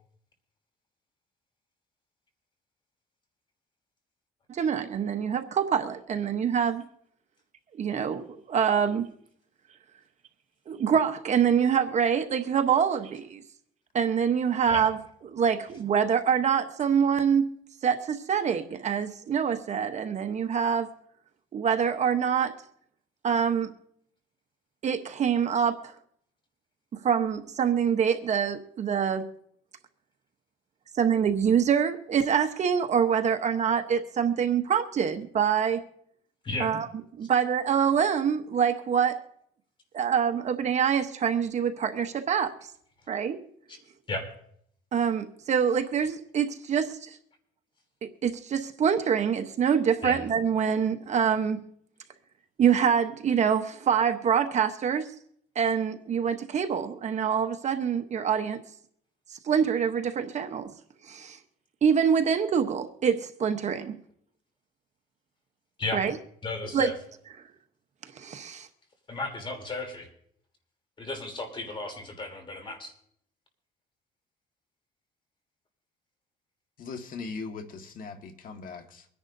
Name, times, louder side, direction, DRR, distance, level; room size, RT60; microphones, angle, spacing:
voice 1, 4.5-6.8 7.8-9.1 10.7-13.4 13.9-15.0 15.2-17.5 17.8-20.9 21.5-22.5 23.2-23.7 24.8-25.9 27.0-29.3 31.0-35.8 36.6-36.9 37.2-39.2 39.9-42.5 43.1-43.4 44.9-47.2 48.0-51.6 52.6-55.1 55.5-58.6 59.4-60.7 61.0-61.4 61.8-63.9 65.9-66.2 66.7-66.9 68.1-68.7, right 7 dB, 45° right, 7 dB, 1.0 m, -25 dB
voice 2, 66.4-66.9 69.1-70.1 71.0-72.9, left 2 dB, 30° left, 4 dB, 3.2 m, -34 dB
voice 3, 76.8-79.1, left 4 dB, 55° left, 4 dB, 1.7 m, -39 dB
24.5 x 10.5 x 2.7 m, 0.68 s
cardioid pair, 110°, 17 cm